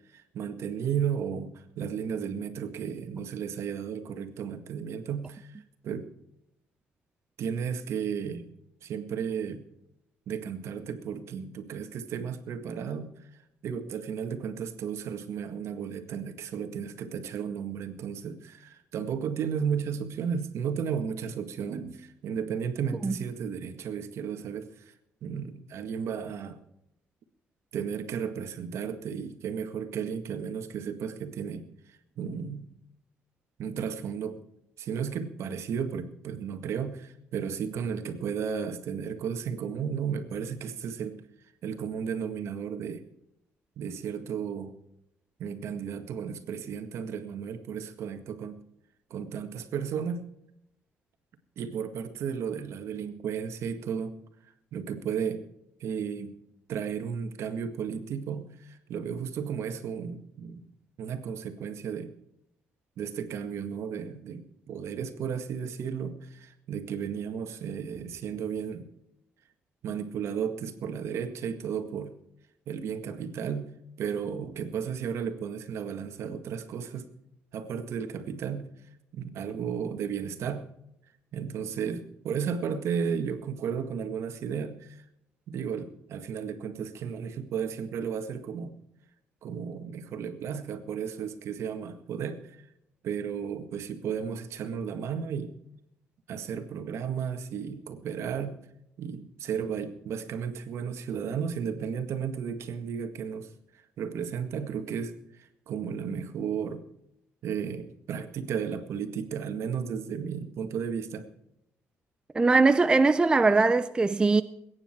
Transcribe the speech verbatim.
mantenido o las líneas del metro que no se les haya dado el correcto mantenimiento, pero tienes que siempre decantarte por quien tú crees que esté más preparado. Digo, al final de cuentas todo se resume a una boleta en la que solo tienes que tachar un nombre, entonces tampoco tienes muchas opciones, no tenemos muchas opciones, independientemente si eres de derecha o de izquierda, ¿sabes? Mm, Alguien va a tener que representarte y qué mejor que alguien que al menos que sepas que tiene un, un trasfondo, si no es que parecido, porque pues no creo, pero sí con el que puedas tener cosas en común, ¿no? Me parece que este es el, el común denominador de, de cierto eh, candidato, bueno, expresidente Andrés Manuel, por eso conectó con, con tantas personas. Y por parte de lo de la delincuencia y todo lo que puede eh, traer un cambio político, lo veo justo como eso, un- una consecuencia de, de este cambio, ¿no? De, de poderes, por así decirlo, de que veníamos eh, siendo bien manipuladotes por la derecha y todo por el bien capital, pero ¿qué pasa si ahora le pones en la balanza otras cosas aparte del capital? Algo de bienestar. Entonces, por esa parte yo concuerdo con algunas ideas. Digo, al, al final de cuentas, quien maneja el poder siempre lo va a hacer como, como mejor le plazca, por eso es que se llama poder. Pero pues si podemos echarnos la mano y hacer programas y cooperar y ser ba- básicamente buenos ciudadanos, independientemente de quién diga que nos representa, creo que es como la mejor eh, práctica de la política, al menos desde mi punto de vista. No, en eso, en eso la verdad es que sí.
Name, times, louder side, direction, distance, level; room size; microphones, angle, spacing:
voice 1, 0.1-6.1 7.4-8.5 8.8-9.7 10.3-13.3 13.6-24.9 25.2-26.6 27.7-32.7 33.6-34.4 34.8-41.2 41.6-43.0 43.8-44.8 45.4-48.6 49.1-50.3 51.6-54.2 54.7-55.4 55.8-56.3 56.7-60.6 61.0-62.1 63.0-68.9 69.8-72.1 72.7-73.7 74.0-77.1 77.5-78.7 79.1-80.7 81.3-85.0 85.5-88.7 89.4-92.6 93.0-95.5 96.3-98.6 99.0-103.5 104.0-106.8 107.4-111.2, right 7 dB, 65° right, 1.8 m, -34 dB
voice 2, 112.3-114.4, right 3 dB, 15° right, 0.5 m, -21 dB
21.5 x 9.8 x 4.5 m
cardioid pair, 110°, 5 cm